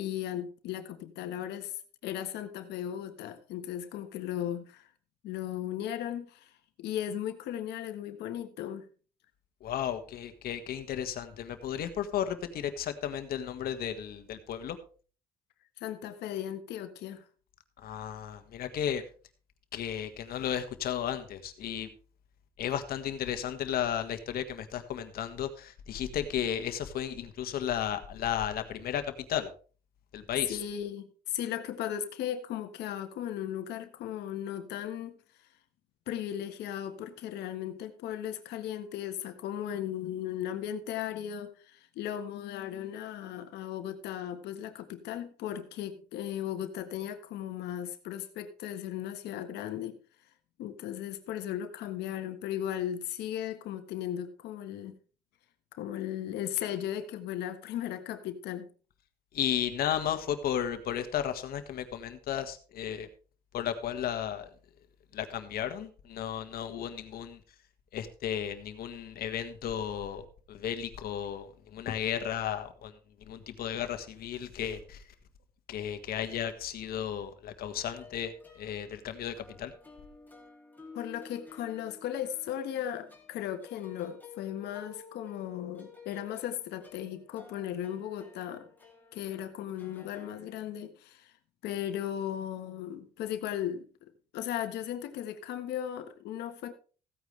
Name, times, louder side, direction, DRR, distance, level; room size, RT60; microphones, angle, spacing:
voice 1, 0.0-1.7 2.0-4.9 5.2-6.5 6.8-8.9 15.8-17.2 30.5-35.1 36.1-50.0 50.6-55.0 55.8-58.7 80.9-88.7 89.1-91.3 91.6-93.9 94.3-96.7, left 10 dB, 80° left, 8 dB, 1.5 m, -36 dB
voice 2, 9.6-14.8 17.8-19.0 19.7-21.9 22.6-29.0 29.3-29.5 30.1-30.6 59.3-63.1 63.5-64.5 65.1-67.4 67.9-72.9 73.3-75.0 75.7-79.7, left 9 dB, 65° left, 8 dB, 1.7 m, -34 dB
sound 1, 77.6-90.6, left 5 dB, 10° left, 2.9 m, -54 dB
15.5 x 9.3 x 3.3 m, 0.38 s
cardioid pair, 110°, 17 cm